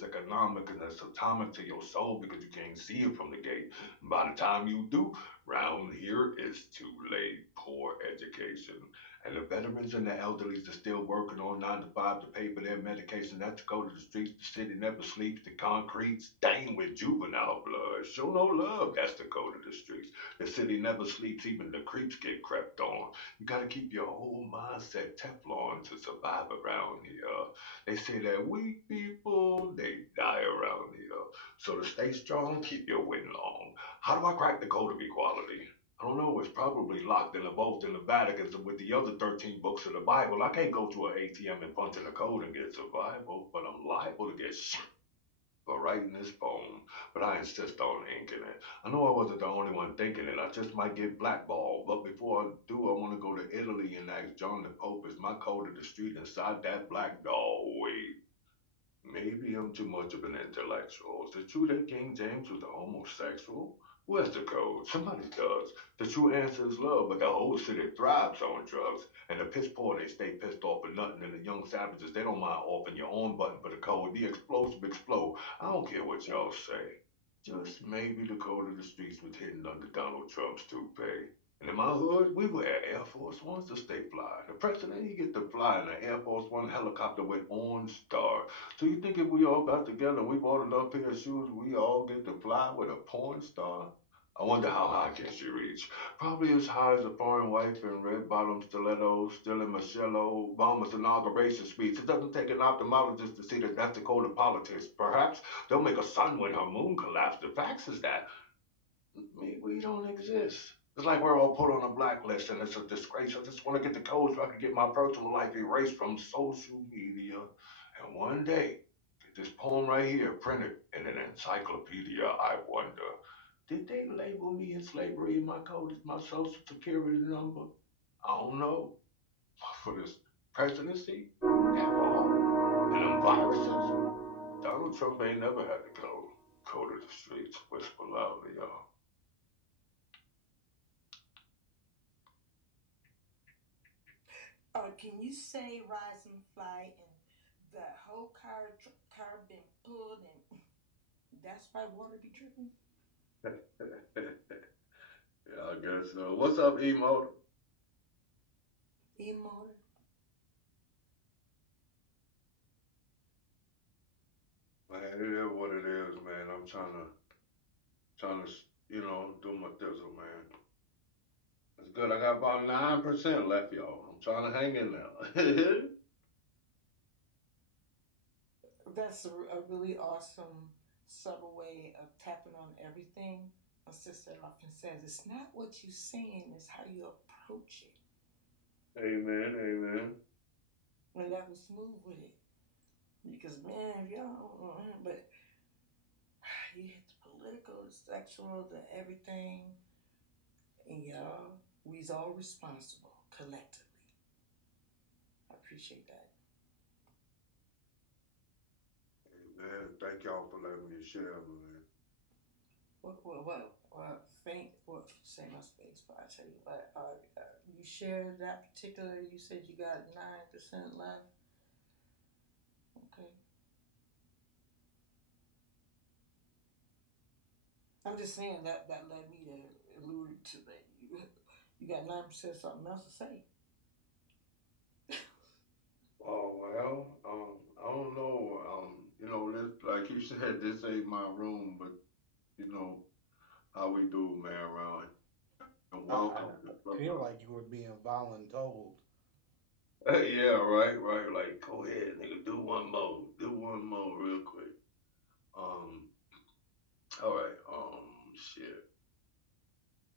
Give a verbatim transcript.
economic and that's atomic to your soul because you can't see it from the gate. By the time you do, round here it's too late. Poor education. And the veterans and the elderlies are still working on nine to five to pay for their medication. That's to go to the streets. The city never sleeps. The concrete stained with juvenile blood. Show no love. That's to go to the streets. The city never sleeps. Even the creeps get crept on. You gotta keep your whole mindset Teflon to survive around here. They say that weak people, they die around here. So to stay strong, keep your win long. How do I crack the code of equality? I don't know, it's probably locked in the vault in the Vatican with the other thirteen books of the Bible. I can't go to an A T M and punch in a code and get survival, but I'm liable to get shit for writing this poem. But I insist on inking it. I know I wasn't the only one thinking it. I just might get blackballed. But before I do, I want to go to Italy and ask John the Pope, is my code of the street inside that black doll? Wait. Maybe I'm too much of an intellectual. Is it true that King James was a homosexual? Where's the code? Somebody does. The true answer is love, but the whole city thrives on drugs. And the piss poor, they stay pissed off for nothing. And the young savages, they don't mind offering your own button for the code. The explosive explode. I don't care what y'all say. Just maybe the code of the streets was hidden under Donald Trump's toupee. And in my hood, we wear Air Force Ones to stay fly. The president, he get to fly in an Air Force One helicopter with Orange Star. So you think if we all got together and we bought enough pair of shoes, we all get to fly with a porn star? I wonder how high can she reach? Probably as high as a foreign wife in red-bottom stilettos, still in Michelle Obama's inauguration speech. It doesn't take an ophthalmologist to see that that's the code of politics. Perhaps they'll make a sun when her moon collapsed. The facts is that we don't exist. It's like we're all put on a blacklist and it's a disgrace. I just want to get the code so I can get my personal life erased from social media. And one day, get this poem right here printed in an encyclopedia. I wonder, did they label me in slavery and my code is my social security number? I don't know. For this presidency, alcohol, and them viruses, Donald Trump ain't never had to go. Code of the streets, whisper loudly, y'all. Uh, can you say rise and fly and the whole car car been pulled and that's why water be dripping? Yeah, I guess so. What's up, E-Motor? E-Motor? Man, it is what it is, man. I'm trying to, trying to, you know, do my thizzle, man. It's good. I got about nine percent left, y'all. I'm trying to hang in there. That's a, a really awesome, subtle way of tapping on everything. My sister often says, it's not what you're saying, it's how you approach it. Amen, amen. And that was smooth with it. Because, man, if y'all don't know, but you hit the political, the sexual, the everything, and y'all, we's all responsible collectively. I appreciate that. Amen. Thank y'all for letting me share, man. What, what, what, what, thank, what, say my space, but I tell you what, uh, uh, you shared that particular, you said you got nine percent left. Okay. I'm just saying that that led me to allude to that you, you got nine percent something else to say. Oh, well, um, I don't know, um, you know, this, like you said, this ain't my room, but, you know, how we do, man, around. And welcome. I, I feel like you were being voluntold. Yeah, right, right. Like, go ahead, nigga, do one more, do one more real quick. Um, all right, um, shit.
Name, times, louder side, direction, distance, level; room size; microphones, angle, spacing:
voice 1, 0.0-15.3 15.6-35.7 36.0-44.9 45.7-58.1 59.0-77.0 77.4-81.3 81.6-93.9 94.4-108.5 109.3-118.7 119.2-127.7 128.2-128.9 129.6-130.1 130.5-131.2 131.7-132.4 132.9-133.9 134.6-136.3 136.6-138.8 153.4-154.6 155.0-155.1 155.5-157.3 164.9-167.1 168.2-168.6 168.9-170.4 171.8-175.9 188.9-190.1 209.3-211.8 236.2-241.9 242.6-243.0 243.7-245.1 245.9-246.5 246.9-247.3 250.0-254.7 255.5-256.0 257.1-258.8, left 4 dB, 65° left, 1.4 m, -34 dB
sound 1, 131.4-135.3, right 4 dB, 30° left, 1.9 m, -30 dB
voice 2, 144.3-147.2 147.7-150.6 151.3-152.7 159.2-159.8 178.8-180.7 181.1-183.5 183.9-187.9 191.1-192.3 193.2-195.5 196.4-199.8 200.8-203.8 205.5-206.3 213.0-221.2 223.1-223.4 228.0-233.4 235.1-235.6, right 4 dB, 65° right, 0.5 m, -46 dB
voice 3, 246.1-248.9, right 7 dB, 80° right, 1.0 m, -41 dB
4.8 x 2.9 x 2.8 m
omnidirectional pair, 1.4 m